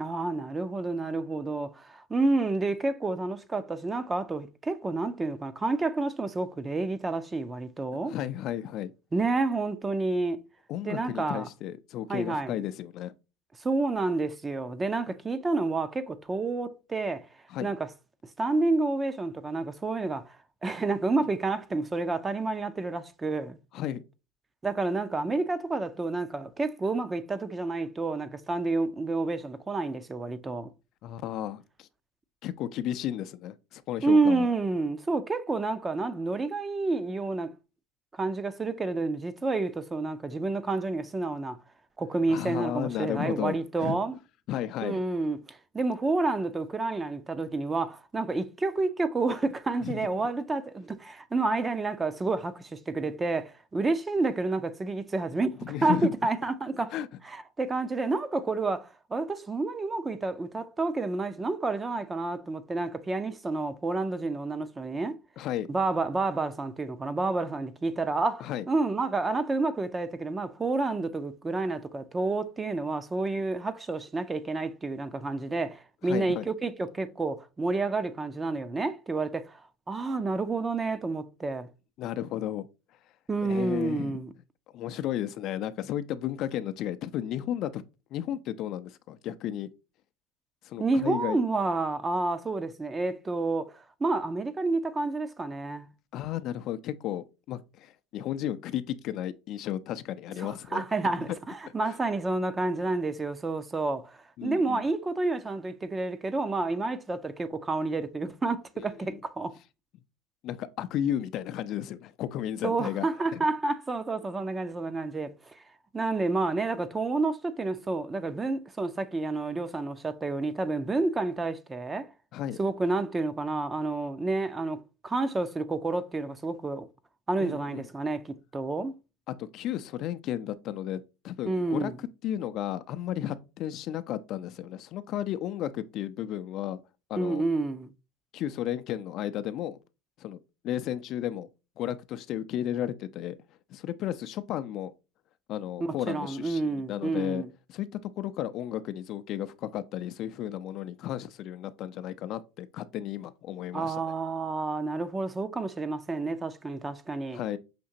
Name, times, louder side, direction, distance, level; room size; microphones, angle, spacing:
voice 1, 0.0-8.2 9.1-10.4 10.8-11.5 12.1-12.6 13.6-17.3 17.6-17.9 18.4-20.4 20.6-23.6 24.6-30.7 34.0-37.5 38.2-41.6 42.0-44.2 44.8-56.9 57.2-65.2 65.7-79.6 79.9-81.7 83.3-84.3 90.8-93.7 94.0-95.9 100.4-109.6 112.6-115.3 115.9-122.1 122.6-126.9 127.3-128.9 131.5-132.0 137.2-137.9 145.8-147.5 153.7-157.4, right 3 dB, 20° right, 0.5 m, -29 dB
voice 2, 8.0-8.9 10.7-13.1 17.5-17.7 23.7-24.0 31.0-31.9 32.4-34.5 42.3-44.0 44.5-45.0 49.8-50.0 55.6-56.1 56.9-57.1 65.4-65.7 68.4-68.6 76.0-76.5 82.0-82.7 83.4-84.2 84.7-87.8 88.1-89.7 90.6-91.4 96.1-100.8 101.1-101.3 101.8-101.9 104.4-104.8 108.8-109.2 110.4-113.1 113.3-113.5 122.3-122.6 127.4-127.9 129.3-131.9 132.2-136.8 137.1-137.4 138.3-139.8 140.2-140.4 140.6-141.5 141.8-143.4 143.7-144.9 145.5-147.4 147.7-154.0 157.3-157.6, left 11 dB, 55° left, 0.4 m, -33 dB
5.9 x 2.8 x 2.6 m
supercardioid pair, 100°, 0 cm